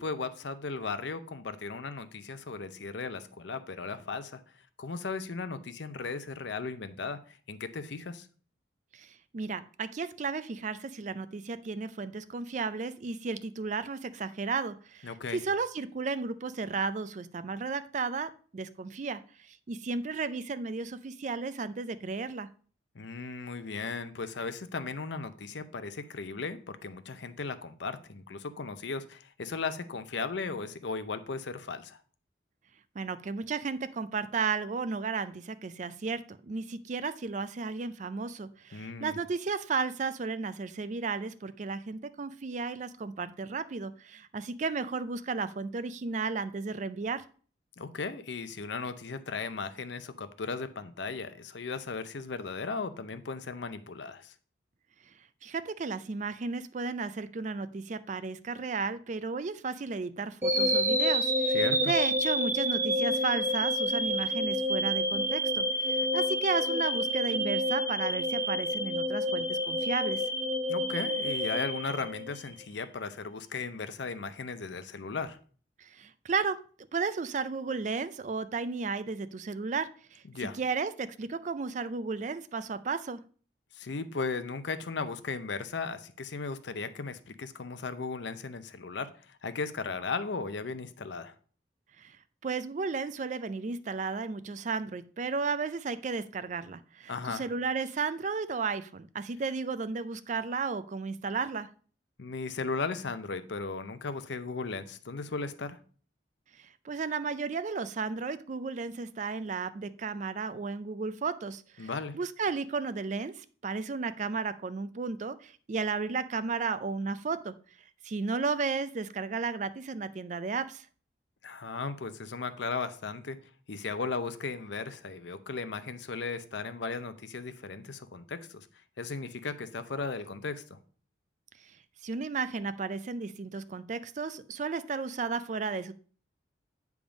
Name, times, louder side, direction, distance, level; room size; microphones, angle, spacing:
voice 1, 0.0-4.4 4.8-8.3 15.0-15.4 22.9-32.0 38.7-39.2 47.8-54.3 61.5-61.9 70.7-75.4 80.3-80.6 83.7-91.3 97.1-97.5 102.2-105.8 111.8-112.2 121.4-123.4 123.7-128.7 129.0-130.8, left 4 dB, 70° left, 0.6 m, -36 dB
voice 2, 8.9-22.5 33.0-47.2 55.4-70.2 75.8-76.6 76.9-80.2 80.6-83.2 92.0-92.1 92.4-101.7 106.8-117.5 118.0-120.9 132.0-135.9, right 4 dB, 40° right, 0.4 m, -34 dB
sound 1, 60.4-72.5, equal, 15° right, 0.7 m, -29 dB
8.7 x 3.6 x 5.0 m
head